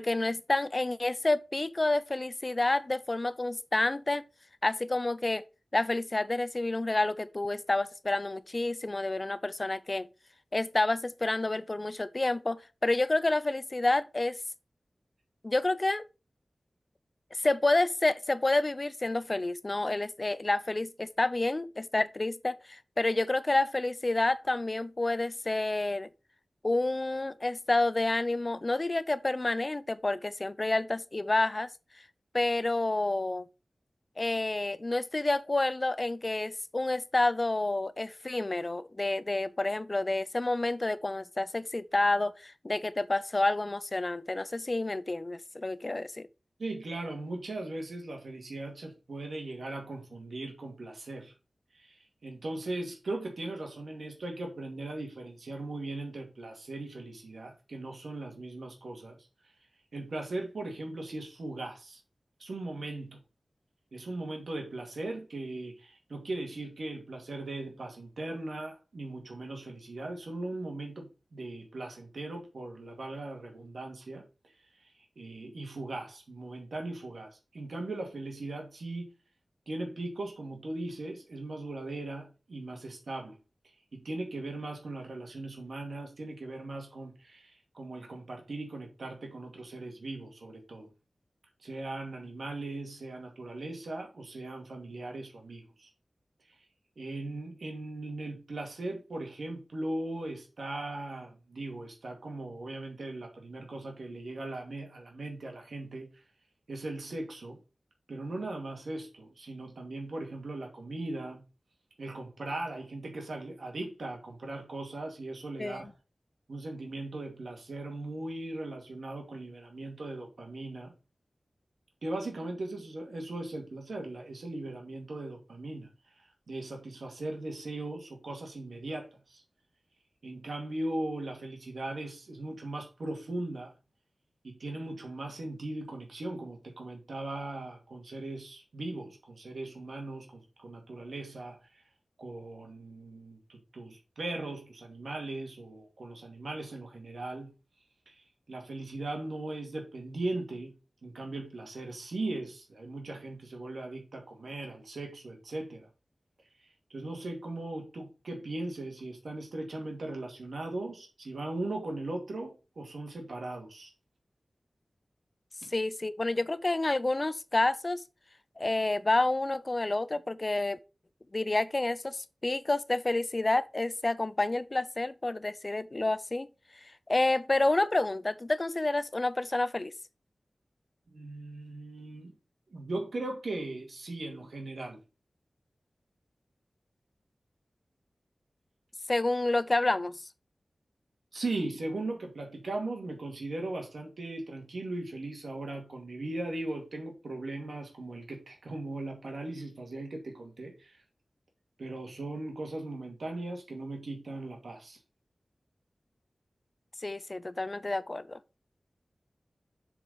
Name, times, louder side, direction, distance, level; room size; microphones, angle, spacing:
voice 1, 0.0-4.2 4.6-5.4 5.7-10.1 10.5-14.4 15.4-16.0 17.4-26.1 26.6-31.7 32.3-33.5 34.2-46.3 115.6-115.9 165.7-168.0 168.6-170.8 171.3-176.5 176.8-179.9 189.1-190.3 207.0-208.4, left 2 dB, 40° left, 0.6 m, -29 dB
voice 2, 46.6-51.3 51.7-59.2 59.9-62.0 62.4-63.2 63.9-74.2 74.8-79.1 79.7-83.4 83.9-90.9 91.6-95.9 97.0-106.2 106.7-107.6 108.1-111.4 112.0-115.9 116.5-120.9 122.0-125.9 126.2-129.4 130.2-133.7 134.4-141.8 142.2-147.5 148.1-150.7 151.0-155.9 156.6-163.9 181.1-182.3 182.7-185.0 191.3-201.0 201.8-205.0, right 2 dB, 90° right, 2.4 m, -39 dB
7.3 x 4.8 x 5.3 m
wide cardioid pair, 60°, 0 cm